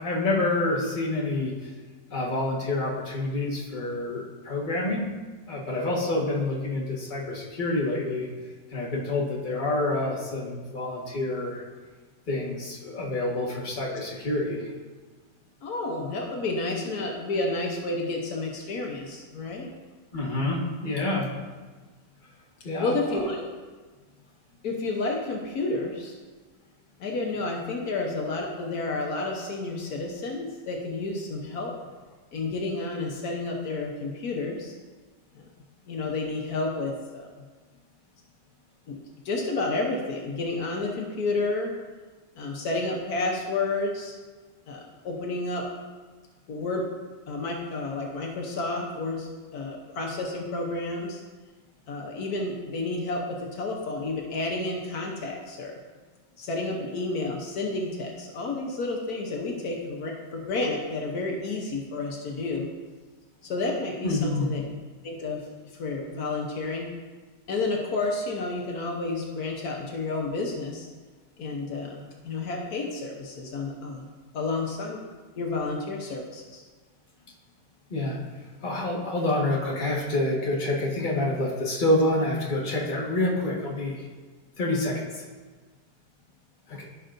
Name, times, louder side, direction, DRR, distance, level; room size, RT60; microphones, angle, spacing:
voice 1, 0.0-1.7 2.1-5.1 5.5-8.3 8.7-11.6 12.3-14.7 20.1-21.3 22.6-23.3 64.0-64.5 77.9-78.2 78.6-84.1 84.6-85.2 86.7-86.8, left 2 dB, 30° left, -4 dB, 1.6 m, -27 dB
voice 2, 15.6-19.7 22.8-23.4 24.6-26.2 27.0-31.7 32.3-34.8 35.3-35.5 35.9-37.4 38.9-41.7 42.4-44.1 44.7-45.7 46.5-46.9 47.3-51.2 51.9-55.8 56.4-62.7 63.4-64.6 65.0-65.4 65.7-66.9 67.5-70.9 71.4-74.0 74.3-75.0 75.4-76.6, left 3 dB, 75° left, 0 dB, 1.5 m, -30 dB
14.5 x 5.5 x 2.6 m, 1.4 s
omnidirectional pair, 1.6 m